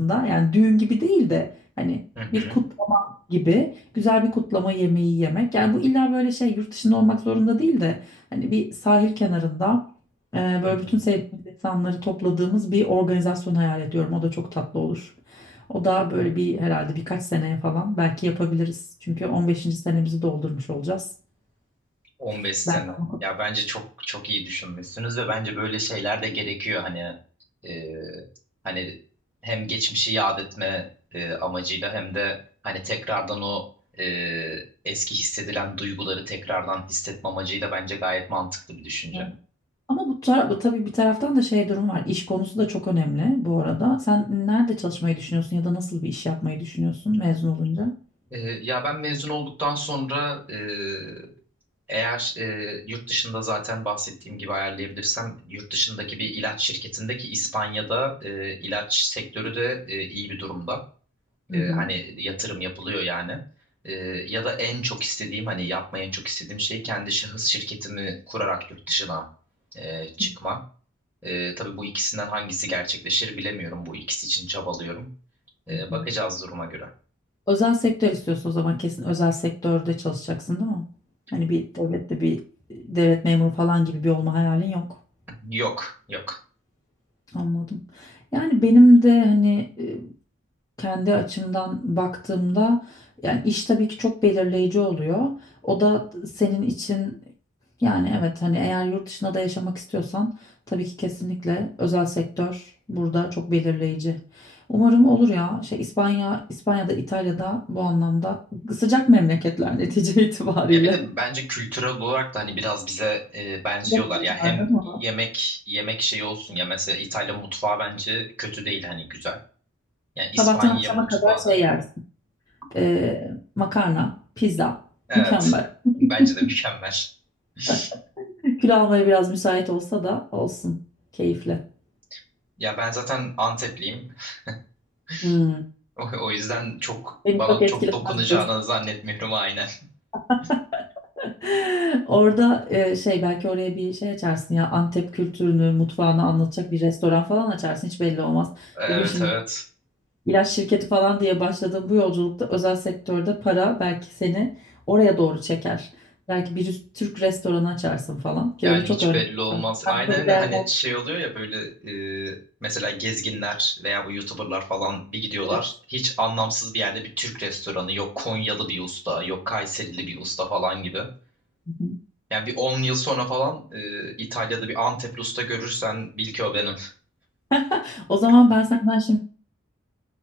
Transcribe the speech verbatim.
Yani düğün gibi değil de hani Hı bir hı. kutlama gibi güzel bir kutlama yemeği yemek. Yani bu illa böyle şey yurt dışında olmak zorunda değil de hani bir sahil kenarında e, Hı böyle bütün hı. sevdiğimiz insanları topladığımız bir organizasyon hayal ediyorum. O da çok tatlı olur. O da böyle bir herhalde birkaç seneye falan belki yapabiliriz. Çünkü on beşinci senemizi doldurmuş olacağız. on beş Ben sene. Ya bence çok çok iyi düşünmüşsünüz ve bence böyle şeyler de gerekiyor hani e, hani hem geçmişi yad etme e, amacıyla hem de hani tekrardan o e, eski hissedilen duyguları tekrardan hissetme amacıyla bence gayet mantıklı bir düşünce. ama bu, tar bu tabii bir taraftan da şey durum var. İş konusu da çok önemli bu arada. Sen nerede çalışmayı düşünüyorsun ya da nasıl bir iş yapmayı düşünüyorsun mezun olunca? E, ya ben mezun olduktan sonra e, eğer e, yurt dışında zaten bahsettiğim gibi ayarlayabilirsem yurt dışındaki bir ilaç şirketindeki İspanya'da e, ilaç sektörü de e, iyi bir durumda. Hı E, hı. Hani yatırım yapılıyor yani. E, ya da en çok istediğim hani yapmayı en çok istediğim şey kendi şahıs şirketimi kurarak yurt dışına e, çıkma. E, tabii bu ikisinden hangisi gerçekleşir bilemiyorum. Bu ikisi için çabalıyorum. E, bakacağız duruma göre. Özel sektör istiyorsun o zaman kesin özel sektörde çalışacaksın değil mi? Hani bir devlette bir devlet memuru falan gibi bir olma hayalin yok. Yok, yok. Anladım. Yani benim de hani kendi açımdan baktığımda yani iş tabii ki çok belirleyici oluyor. O da senin için yani evet hani eğer yurt dışında da yaşamak istiyorsan tabii ki kesinlikle özel sektör burada çok belirleyici. Umarım olur ya şey İspanya, İspanya'da, İtalya'da bu anlamda sıcak memleketler netice Ya bir itibariyle. de bence kültürel olarak da hani biraz bize e, benziyorlar. Ya Yakınlar hem değil mi? yemek yemek şey olsun ya mesela İtalya mutfağı bence kötü değil hani güzel. Yani Sabahtan İspanya akşama kadar mutfağı da. şey yersin. Ee, makarna, pizza, Evet. mükemmel. Bence de mükemmel. Kilo almaya biraz müsait olsa da olsun. Keyifli. Ya ben zaten Antepliyim. Hmm. O, o yüzden çok Beni çok bana çok etkilemez diyorsun. dokunacağını zannetmiyorum aynen. Orada e, şey belki oraya bir şey açarsın ya Antep kültürünü, mutfağını anlatacak bir restoran falan açarsın hiç belli olmaz. Bugün Evet, şimdi evet. ilaç şirketi falan diye başladığım bu yolculukta özel sektörde para belki seni oraya doğru çeker. Belki bir Türk restoranı açarsın falan ki öyle Yani çok hiç örnek belli var. olmaz. Aynen Aklıma öyle hani gelmez. şey oluyor ya böyle e, mesela gezginler veya bu YouTuber'lar falan bir gidiyorlar. Evet. Hiç anlamsız bir yerde bir Türk restoranı yok Konyalı bir usta yok Kayserili bir usta falan gibi. Hı hı. Yani bir on yıl sonra falan e, İtalya'da bir Antepli usta görürsen bil ki o benim. O zaman ben senden şimdi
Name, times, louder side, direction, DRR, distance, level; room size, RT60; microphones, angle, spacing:
voice 1, 0.0-1.5 1.8-2.0 2.3-3.7 3.9-9.8 10.3-11.2 11.6-18.8 19.1-21.1 22.7-23.1 39.1-39.3 39.9-47.9 61.5-61.9 75.7-76.0 77.5-80.8 81.3-82.4 82.7-84.9 87.3-90.1 90.8-95.3 95.6-97.2 97.8-100.3 100.7-111.0 113.9-114.0 114.4-115.0 120.4-121.8 122.7-124.8 125.1-125.7 125.9-126.3 127.7-127.8 128.2-130.8 131.2-131.6 135.2-135.6 137.2-138.4 140.3-140.8 141.2-149.3 150.3-154.5 154.9-155.9 156.3-159.2 159.5-160.6 171.7-172.0 177.5-179.2, left 1 dB, 15° left, -3 dB, 0.6 m, -22 dB
voice 2, 2.1-2.6 10.6-10.9 22.2-27.1 27.6-28.2 28.6-28.9 29.4-30.8 31.1-32.4 32.6-33.6 34.0-39.3 48.3-51.3 51.9-60.8 61.5-63.4 63.8-69.2 69.7-70.6 71.2-75.1 75.7-76.9 85.4-86.4 110.7-114.6 115.0-119.4 120.2-121.5 125.1-125.5 126.1-127.1 127.6-127.9 132.1-132.2 132.6-134.5 135.1-135.4 136.0-139.8 148.7-149.6 158.6-171.1 172.3-176.9 178.2-178.3, right 1 dB, 10° right, -4 dB, 1.5 m, -28 dB
5.7 x 2.1 x 2.7 m, 0.37 s
head